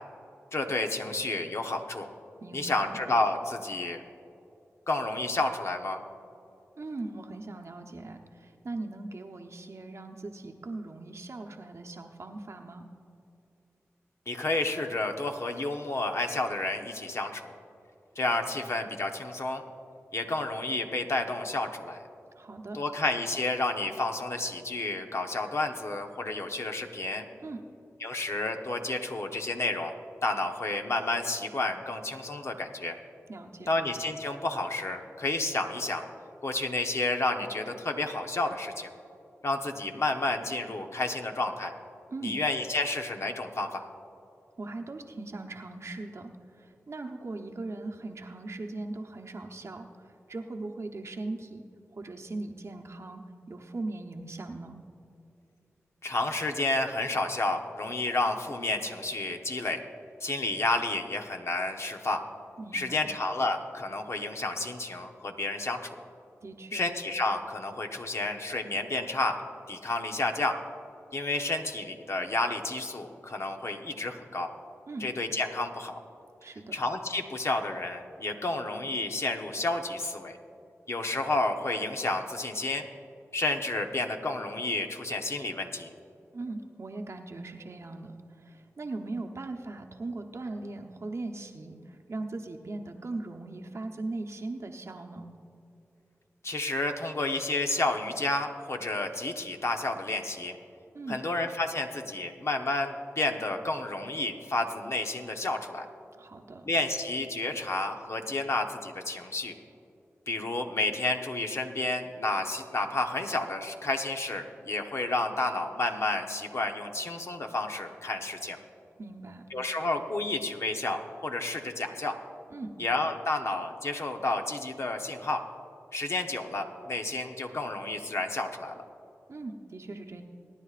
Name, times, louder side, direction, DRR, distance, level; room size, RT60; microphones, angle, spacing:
voice 1, 0.5-2.1 2.5-4.0 4.9-6.0 14.3-17.5 18.2-19.6 20.1-22.0 22.7-27.2 28.0-29.9 30.2-33.0 33.7-36.0 36.4-38.9 39.4-41.7 42.2-43.9 56.0-59.8 60.2-62.2 62.7-65.9 66.7-69.4 69.7-70.6 71.1-74.5 75.0-76.0 76.7-80.4 80.9-82.8 83.3-85.9 96.4-100.6 101.1-105.9 106.7-109.5 110.3-118.6 119.5-122.1 122.8-125.4 125.9-128.8, left 2 dB, 55° left, 4 dB, 1.0 m, -30 dB
voice 2, 2.4-3.0 6.8-12.9 22.4-22.8 27.4-27.6 33.3-33.7 42.1-42.4 44.6-51.6 51.9-54.8 62.6-63.1 66.4-66.8 74.9-75.1 76.4-76.7 86.3-95.3 100.9-101.2 106.2-106.7 119.0-119.4 122.5-122.7 129.3-130.2, right 2 dB, 60° right, 3 dB, 0.9 m, -39 dB
23.5 x 9.8 x 2.5 m, 2.7 s
cardioid pair, 45°, 5 cm